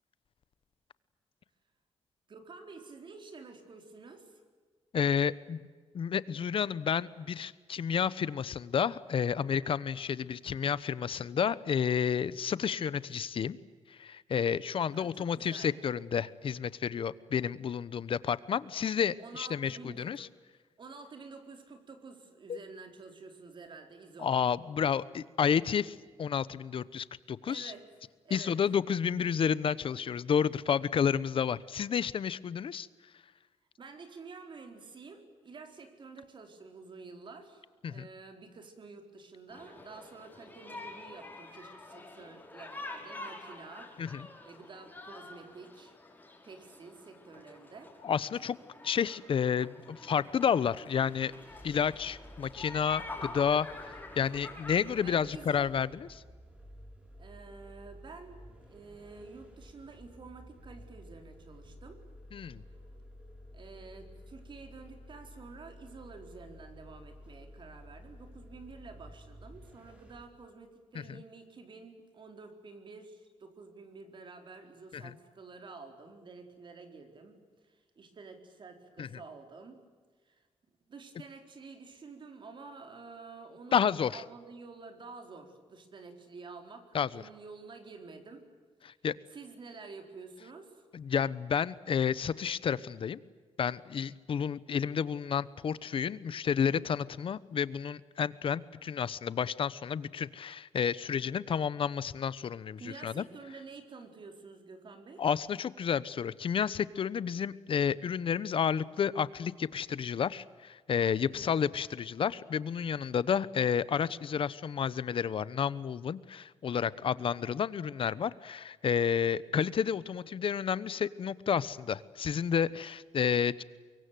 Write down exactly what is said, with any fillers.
Gökhan Bey, siz ne işle meşgulsünüz? Ee, Zühre Hanım, ben bir kimya firmasında, e, Amerikan menşeli bir kimya firmasında e, satış yöneticisiyim. E, şu anda Aa, çok otomotiv güzel. sektöründe hizmet veriyor benim bulunduğum departman. Siz de işte on altı bin meşguldünüz. on altı bin dokuz yüz kırk dokuz üzerinden çalışıyorsunuz herhalde ISO. Aa, bravo. I A T F on altı bin dört yüz kırk dokuz, Evet, I S O'da evet. dokuz bin bir üzerinden çalışıyoruz. Doğrudur, fabrikalarımızda var. Siz ne işte meşguldünüz? Ben de kimya mühendisiyim. İlaç sektöründe çalıştım uzun yıllar. Hı hı. Ee, bir kısmı yurt dışında. Daha sonra kalite müdürlüğü yaptım çeşitli sektörlerde, makina, Hı hı. e, gıda, kozmetik, tekstil sektörlerinde. Aslında çok şey e, farklı dallar. Yani ilaç, makina, gıda. Yani neye göre Evet, birazcık karar biz verdiniz? Ee, ben e, yurt dışında informatik kalite üzerine çalıştım. Hmm. Ee, Türkiye'ye döndükten sonra İzolar üzerinden devam etmeye karar verdim. dokuz bin bir ile başladım. Sonra gıda kozmetikte Hı hı. yirmi iki bin, on dört bin bir, dokuz bin bir beraber İzo Hı hı. sertifikaları aldım. Denetimlere girdim. İş denetçi Hı sertifikası hı. aldım. Dış denetçiliği düşündüm ama e, Daha onu zor. almanın yolları daha zor. Dış denetçiliği almak. Daha zor. Onun yoluna girmedim. Ya, Siz neler yapıyorsunuz? Yani ben e, satış tarafındayım. Ben ilk bulun, elimde bulunan portföyün müşterilere tanıtımı ve bunun end-to-end bütün, aslında baştan sona bütün e, sürecinin tamamlanmasından sorumluyum Zühre İlaç Hanım. sektöründe neyi tanıtıyorsunuz Gökhan Bey? Aslında çok güzel bir soru. Kimya sektöründe bizim e, ürünlerimiz ağırlıklı akrilik yapıştırıcılar, e, yapısal yapıştırıcılar ve bunun yanında da e, araç izolasyon malzemeleri var. Non-woven olarak adlandırılan ürünler var. E, kalitede otomotivde en önemli se- nokta aslında. Sizin de e,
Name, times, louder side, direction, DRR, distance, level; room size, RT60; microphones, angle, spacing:
voice 1, 2.3-4.4 14.9-15.8 19.2-20.1 20.8-24.3 27.4-27.9 28.2-28.6 33.8-46.0 46.4-47.9 55.0-55.7 57.2-62.0 63.5-79.8 80.3-80.5 80.9-88.5 89.3-90.8 102.8-105.2 111.2-111.6, right 4 dB, 50° right, 5 dB, 4.4 m, -49 dB
voice 2, 4.9-5.6 5.9-13.6 13.9-20.3 22.5-22.6 24.2-27.7 28.3-32.9 37.8-38.1 44.0-44.3 48.0-48.6 48.8-51.3 51.6-56.2 62.3-62.6 74.9-75.1 79.0-79.1 83.7-84.2 86.9-87.2 88.8-89.1 90.9-93.2 93.6-103.2 105.2-123.6, left 7 dB, 55° left, 18 dB, 1.0 m, -31 dB
sound 1, 39.5-55.2, left 2 dB, 15° left, 5.7 m, -47 dB
sound 2, 50.9-70.3, equal, 10° right, 5.1 m, -52 dB
25.0 x 23.0 x 9.2 m, 1.5 s
wide cardioid pair, 125°, 11 cm